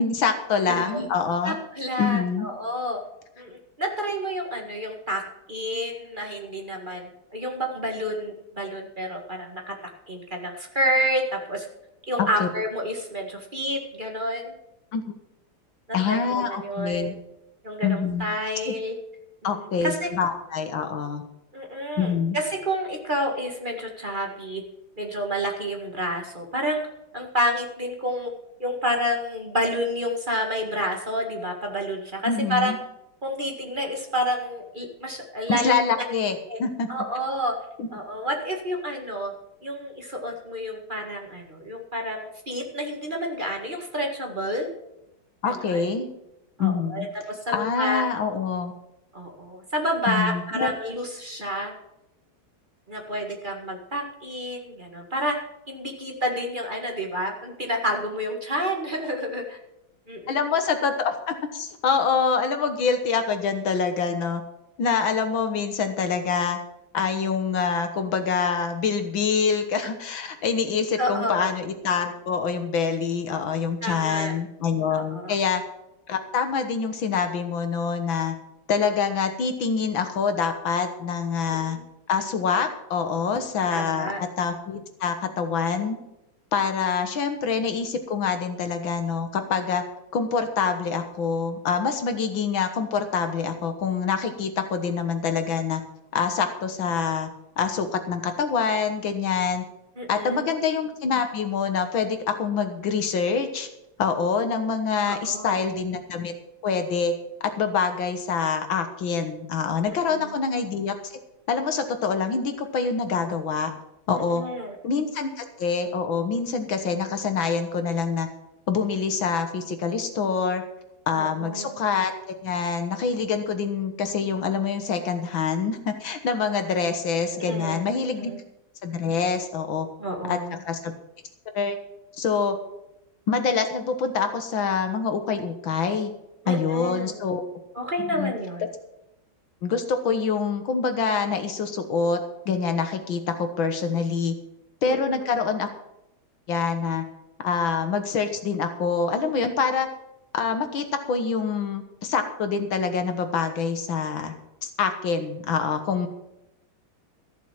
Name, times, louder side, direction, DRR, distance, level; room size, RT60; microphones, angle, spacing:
voice 1, 0.0-1.6 2.0-2.5 12.2-12.5 14.9-15.0 15.9-17.1 17.8-18.3 18.7-18.8 19.4-21.2 22.0-22.4 32.3-32.8 35.5-36.9 37.8-37.9 45.4-46.1 46.6-47.1 47.5-48.7 50.1-50.7 60.3-64.4 64.8-66.6 66.9-75.6 76.1-78.4 78.7-81.8 82.1-84.1 84.4-86.0 86.5-89.8 90.1-95.8 96.1-97.3 97.6-99.6 100.1-103.7 104.0-106.3 106.6-107.1 107.6-111.0 111.5-113.7 114.1-114.4 114.8-118.3 118.7-120.6 121.1-122.1 122.4-128.3 128.8-129.9 130.3-130.4 130.6-130.9 131.5-131.8 132.2-132.6 133.3-136.1 136.5-137.4 138.1-138.3 139.6-142.2 142.5-144.4 144.8-145.7 146.5-147.0 147.4-149.9 150.3-154.3 154.6-156.1, left 5 dB, 70° left, 7 dB, 2.0 m, -25 dB
voice 2, 0.6-1.1 1.4-3.0 3.4-9.7 10.1-11.7 12.1-14.6 15.9-17.1 17.6-18.9 19.4-20.1 21.5-24.6 25.0-26.8 27.1-28.3 28.6-32.8 33.2-35.7 36.5-36.6 36.9-37.6 37.9-39.3 39.6-44.7 45.4-45.8 46.6-48.0 49.1-51.7 52.9-55.4 55.7-59.6 60.1-60.4 71.0-71.5 73.8-74.3 74.9-75.3 81.5-81.8 83.7-84.2 100.0-100.5 105.0-105.6 109.9-110.3 114.1-114.8 121.1-121.8 127.4-127.8 128.2-128.4 130.0-130.6 136.5-137.1 137.8-138.7 144.8-145.4, equal, 25° right, 2 dB, 1.8 m, -29 dB
14.5 x 7.1 x 7.3 m, 0.87 s
omnidirectional pair, 2.2 m